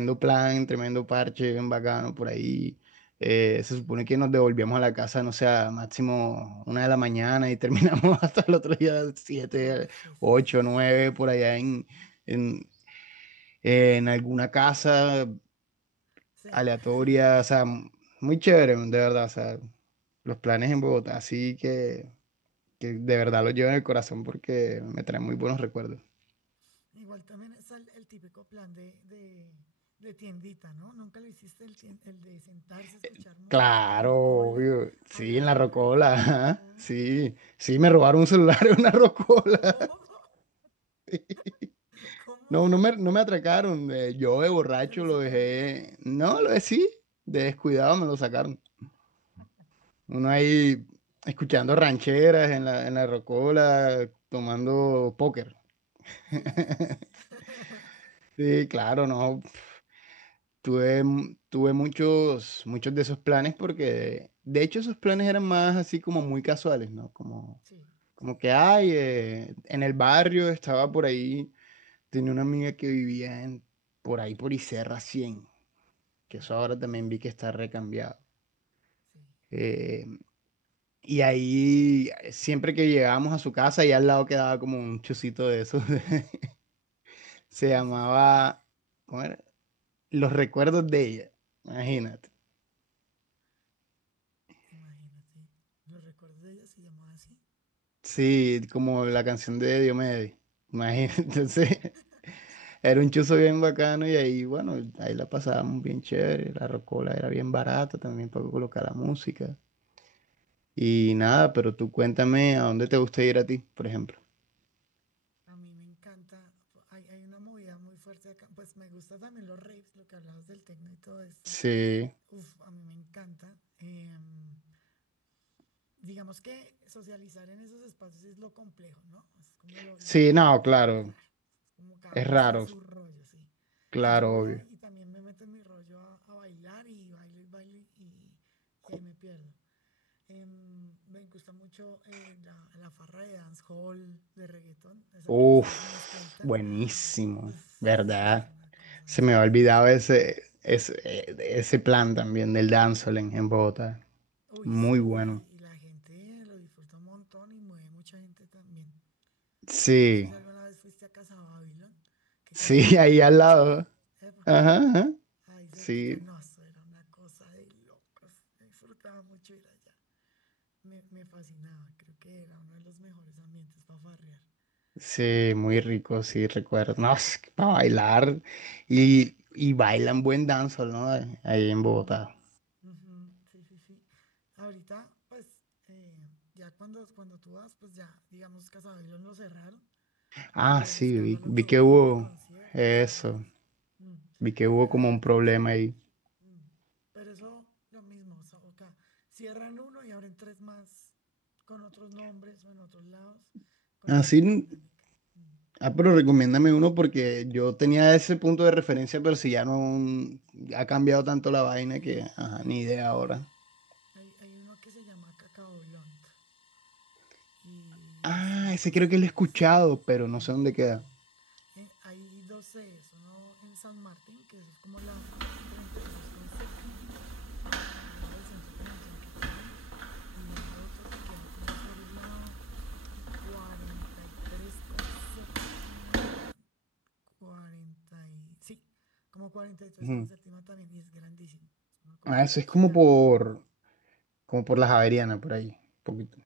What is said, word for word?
Tremendo plan, tremendo parche, bien bacano por ahí. Eh, se supone que nos devolvíamos a la casa, no sé, a máximo una de la mañana y terminamos hasta el otro día siete, ocho, nueve, por allá en, en, en alguna casa Sí. aleatoria, o sea, muy chévere, de verdad, o sea, los planes en Bogotá, así que, que de verdad los llevo en el corazón porque me traen muy buenos recuerdos. Igual también es el, el típico plan de, de, de tiendita, ¿no? Nunca lo hiciste el, tien- el de sentarse, escuchar música en la Claro, rocola, obvio, sí, en hablar la con la rocola, ajá, gente. sí, sí, me robaron un celular en una rocola. ¿Cómo? No, ¿Cómo? no me, no me atracaron, eh, yo de ¿Te borracho lo lo sacaron? dejé, no, lo de sí, de descuidado me lo sacaron. Uno ahí escuchando rancheras en la, en la rocola, tomando póker. Sí, claro, no. Tuve, m- tuve muchos, muchos de esos planes porque, de hecho, esos planes eran más así como muy casuales, ¿no? Como, Sí, como sí. que, ay, eh, en el barrio estaba por ahí, tenía una amiga que vivía en, por ahí por Iserra cien, que eso ahora también vi que está recambiado. Sí. Eh, y ahí, eh, siempre que llegábamos a su casa, y al lado quedaba como un chocito de esos. Se Sí, sí, sí. llamaba, ¿cómo era? Los recuerdos de ella, imagínate. Imagínate. Los recuerdos de ella se llamaba así. Sí, como la canción de Diomedes. Imagínate, entonces era un chuzo bien bacano y ahí, bueno, ahí la pasábamos bien chévere. La rocola era bien barata también para colocar la música. Y nada, pero tú cuéntame a dónde te gusta ir a ti, por ejemplo. A mí me encanta, hay, hay una movida muy fuerte acá, pues me gusta también los raves, lo que hablabas del techno y todo esto. Sí, Uf, a mí me encanta. Em, digamos que socializar en esos espacios es lo complejo, ¿no? Es como lo, lo, sí, no, lo claro, raro. Es como cada es uno está en raro, su rollo, sí. Y yo claro, obvio. voy y también me meto en mi rollo a, a bailar y bailo y bailo y, y ahí me pierdo. Em, me gusta mucho eh, la, la farra de dancehall, de reggaetón, esa que Uf, decías mezcladita. buenísimo, Uf, eso es ¿verdad? una cosa. Se me ha olvidado ese, ese, eh, ese plan también del dancehall en, en Bogotá. Uy, Muy sí, bueno. y, y la gente lo disfruta un montón y mueve mucha gente también. Yo no sé si Sí, alguna vez fuiste a Casa Babylon, que queda sí, por ahí al lado. Chapinero. Epa, Ajá, ajá. ahí cerquita. Sí, No, eso era una cosa de locos. Disfrutaba mucho ir allá. Me, me fascinaba. Creo que era uno de los mejores ambientes para farrear. sí, muy rico, sí, recuerdo. No, es que para bailar y, y bailan buen dancehall, ¿no? Ahí en Bogotá. Ujú, sí, sí, sí. Ahorita, pues, eh, ya cuando, cuando tú vas, pues ya, digamos, Casa Babylon lo cerraron. Ah, Por el sí, vi, escándalo vi que que hubo del hubo concierto y eso, demás. Mm, vi que hubo como Pero, un problema ahí. mm, pero eso, lo mismo, o sea, acá cierran uno y abren tres más con otros nombres o en otros lados, con la misma Así, dinámica. Mm. ah, pero recomiéndame uno porque yo tenía ese punto de referencia, pero si ya no ha cambiado tanto la vaina que, Uf, ajá, ni idea ahora. hay, hay uno que se llama Cacao Blond y ese, Ah, ese creo que ese, lo he ese, escuchado, pero no sé dónde queda. eh, hay dos sedes, uno en San Martín, que eso es como la treinta y dos con séptima, al lado del centro comercial que tienen, y hay otro que queda como sobre la cuarenta y tres con séptima, cuarenta y, sí, como cuarenta y tres con Ujú. séptima también, y es grandísimo, es una Ah, cosa eso es como exagerada. por, como por las Javerianas, por ahí, un poquito.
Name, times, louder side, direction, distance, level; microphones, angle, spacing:
voice 1, 0.0-2.7 3.2-9.9 10.2-12.6 13.1-13.3 13.6-15.4 16.5-17.9 18.2-19.6 20.3-22.1 22.8-26.0 33.5-34.9 35.2-36.6 36.9-37.3 37.6-39.7 41.1-41.2 42.5-46.9 47.3-48.6 50.1-50.8 51.3-55.5 56.1-56.9 58.4-59.8 60.6-67.5 68.2-71.5 72.1-73.6 74.0-75.4 76.3-78.1 79.5-80.2 81.1-86.3 87.6-88.5 89.1-89.4 90.1-91.2 91.7-92.2 98.1-100.3 100.7-101.8 102.8-109.5 110.8-114.1 121.5-122.1 130.1-131.1 132.2-132.7 133.9-134.5 145.3-146.2 146.4-147.5 147.8-148.4 148.9-154.0 154.7-155.4 159.7-160.3 162.6-163.8 164.5-165.2 165.9-166.2 175.0-182.3 190.3-192.3 192.7-193.4 194.4-195.9 204.1-204.7 205.8-213.4 218.2-221.0 240.1-240.3 242.3-243.6 244.5-245.7 246.1-246.3, right 4 dB, 35° right, 0.5 m, -23 dB
voice 2, 9.6-10.6 16.4-17.2 26.6-29.7 30.0-36.2 36.5-36.9 38.1-38.2 39.5-40.3 41.4-41.6 41.9-42.9 44.9-45.5 49.4-49.7 50.5-50.7 56.3-56.9 57.2-58.1 67.6-68.0 76.3-76.6 79.1-79.4 87.7-88.1 94.7-95.6 95.9-97.4 99.1-99.2 101.9-102.4 115.5-121.6 122.3-124.9 126.0-131.2 131.8-138.6 138.8-139.6 140.3-147.9 148.2-149.3 149.6-150.0 154.5-159.0 159.9-163.8 164.2-164.5 165.5-169.9 170.4-170.5 170.8-174.5 181.8-182.4 182.8-185.6 185.9-189.9 190.7-193.5 194.0-195.9 196.4-196.8 197.1-201.1 201.7-204.9 205.3-205.7 209.9-210.0 214.1-216.4 217.6-219.4 220.3-220.6 221.5-225.4 225.7-227.1 227.9-229.9 230.3-232.6 233.4-236.7 237.4-238.9 239.3-241.7 242.0-243.1, right 2 dB, 85° right, 4.2 m, -49 dB
sound 1, 211.8-225.5, left 5 dB, 25° left, 6.6 m, -63 dB
sound 2, 225.0-236.5, right 3 dB, 60° right, 1.7 m, -40 dB
head